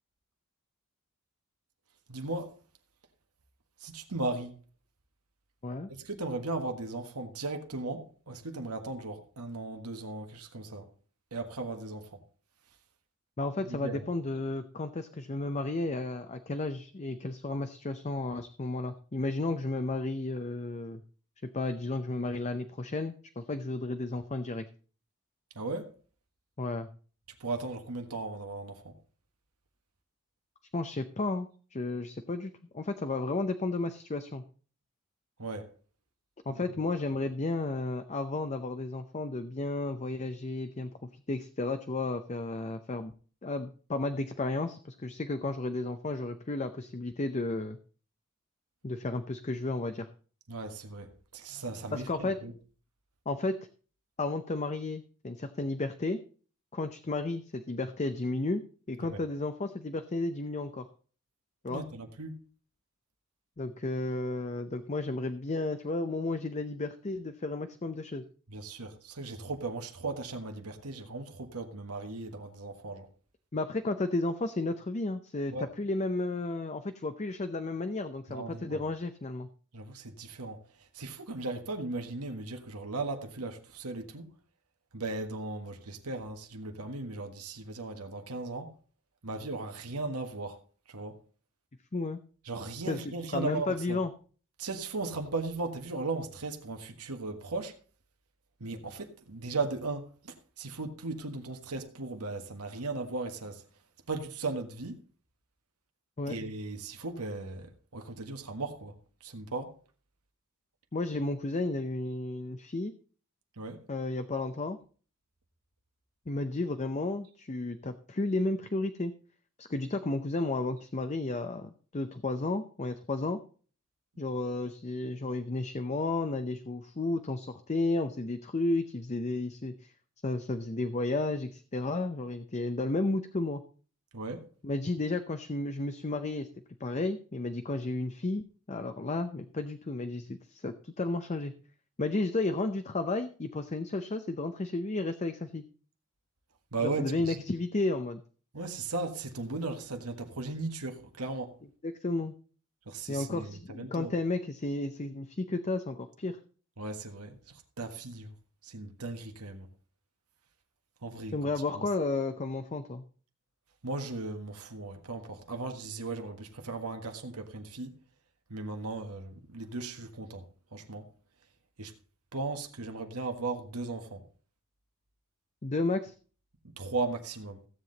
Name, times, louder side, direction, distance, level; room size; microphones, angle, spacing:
voice 1, 2.1-2.5 3.8-4.5 5.9-10.9 11.3-12.2 13.7-14.1 25.5-25.9 27.4-28.9 35.4-35.7 36.5-36.6 50.5-52.5 59.1-59.2 61.7-62.4 68.5-73.1 75.5-75.6 78.3-78.8 79.7-80.6 80.9-84.3 84.9-88.7 89.2-90.6 90.9-91.2 92.4-94.0 94.6-97.7 98.6-103.6 104.1-105.0 106.3-107.7 107.9-108.9 109.2-109.7 113.6-113.8 134.1-134.4 146.7-147.4 148.5-151.5 152.9-154.1 156.8-158.3 158.6-159.7 161.0-161.3 163.8-168.0 168.5-170.4 170.7-171.1 171.8-171.9 172.3-174.2 176.8-177.6, right 3 dB, 85° right, 1.6 m, -37 dB
voice 2, 13.4-21.0 21.5-24.7 26.6-26.9 30.7-34.4 36.5-43.1 43.4-47.8 48.8-50.1 51.9-52.4 53.3-53.6 54.2-56.2 56.7-60.9 61.6-61.8 63.6-68.2 73.5-79.5 91.9-92.2 92.9-94.1 106.2-106.4 110.9-112.9 113.9-114.8 116.3-119.1 119.6-123.4 124.2-129.9 130.2-133.6 134.6-136.5 136.8-141.5 142.0-145.6 146.8-148.2 151.8-152.3 153.1-156.4 161.3-163.0 175.6-176.1, left 2 dB, 30° left, 0.6 m, -33 dB
15.5 x 7.7 x 3.9 m
head